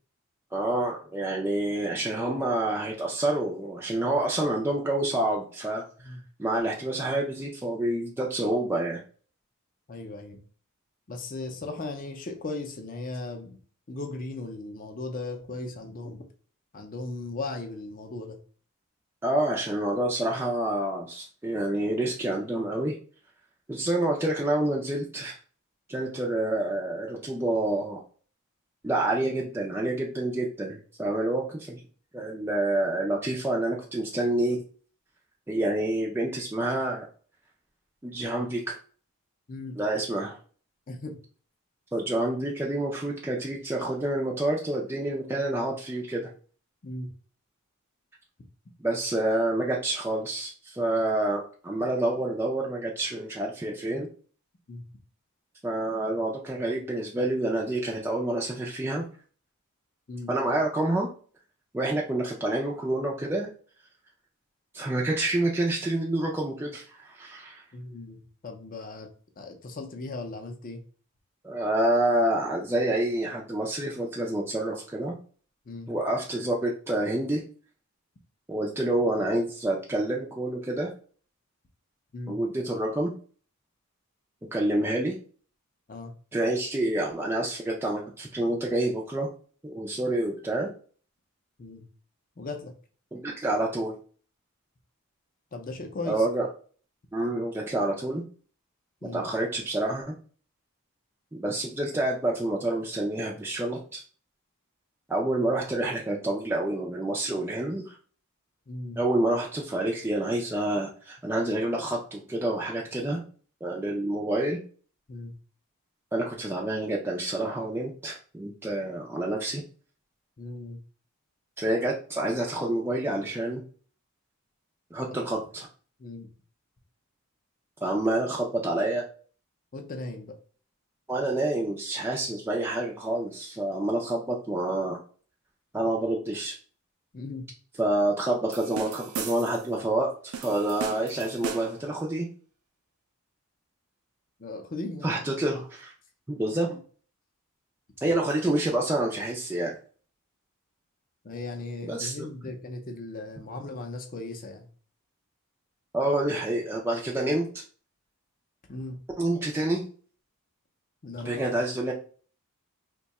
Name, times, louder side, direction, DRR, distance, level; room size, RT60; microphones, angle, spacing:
voice 1, 0.5-5.8 6.4-9.0 19.2-22.9 23.7-25.4 25.9-28.0 28.8-31.8 32.1-34.6 35.5-37.1 38.0-38.8 39.8-40.4 41.9-46.3 48.8-54.1 55.6-59.0 60.3-61.1 61.7-63.5 64.7-67.6 71.4-75.2 75.9-77.4 78.5-80.9 82.3-83.1 84.5-85.2 86.3-89.3 89.6-90.7 93.1-93.9 96.1-96.5 97.1-98.2 99.0-100.1 101.3-104.0 105.1-108.0 109.0-113.2 113.6-114.6 116.1-119.6 121.6-123.6 124.9-125.7 127.8-129.0 131.1-135.0 135.7-136.6 137.8-142.3 145.0-145.9 146.3-146.7 148.0-149.8 151.8-152.3 155.9-157.5 159.2-159.8 161.2-161.9, right 1 dB, 10° right, -2 dB, 0.4 m, -28 dB
voice 2, 9.9-10.4 11.1-13.6 13.9-16.2 16.7-18.4 39.5-39.8 40.9-41.2 46.8-47.1 54.7-54.8 60.1-60.3 67.7-68.2 68.4-69.1 69.4-70.8 75.7-75.9 82.1-82.4 85.9-86.1 91.6-91.8 92.4-92.7 95.5-96.3 99.0-99.3 105.3-105.4 108.7-109.0 115.1-115.3 120.4-120.8 125.0-125.2 126.0-126.3 129.7-130.4 137.1-137.5 144.4-145.1 146.7-146.8 151.2-154.7 158.7-159.0 161.0-161.5, left 2 dB, 40° left, 3 dB, 0.5 m, -37 dB
sound 1, 138.5-139.7 140.3-141.9, right 7 dB, 75° right, 0.4 m, -36 dB
2.7 x 2.3 x 4.0 m, 0.42 s
head